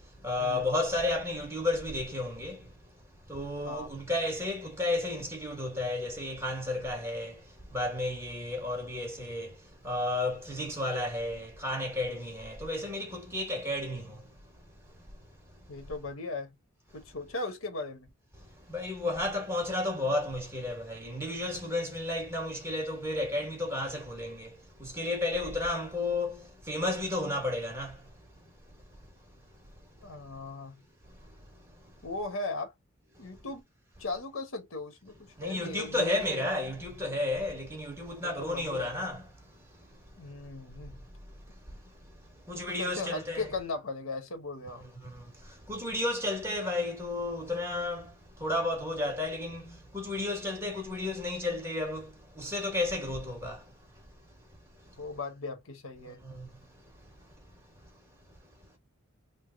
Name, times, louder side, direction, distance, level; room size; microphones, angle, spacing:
voice 1, 0.2-2.6 3.3-7.3 7.7-9.5 9.8-14.1 18.7-24.5 24.8-26.4 26.7-27.9 35.4-39.2 42.5-43.5 45.7-48.1 48.4-52.0 52.4-53.6 56.2-56.5, left 2 dB, 10° right, 1.3 m, -32 dB
voice 2, 15.7-16.5 16.9-18.1 30.0-30.8 32.0-32.7 33.2-33.6 34.0-36.4 38.2-38.9 40.2-41.0 42.7-44.8 55.0-56.2, left 3 dB, 85° left, 1.0 m, -38 dB
3.4 x 2.0 x 3.5 m
head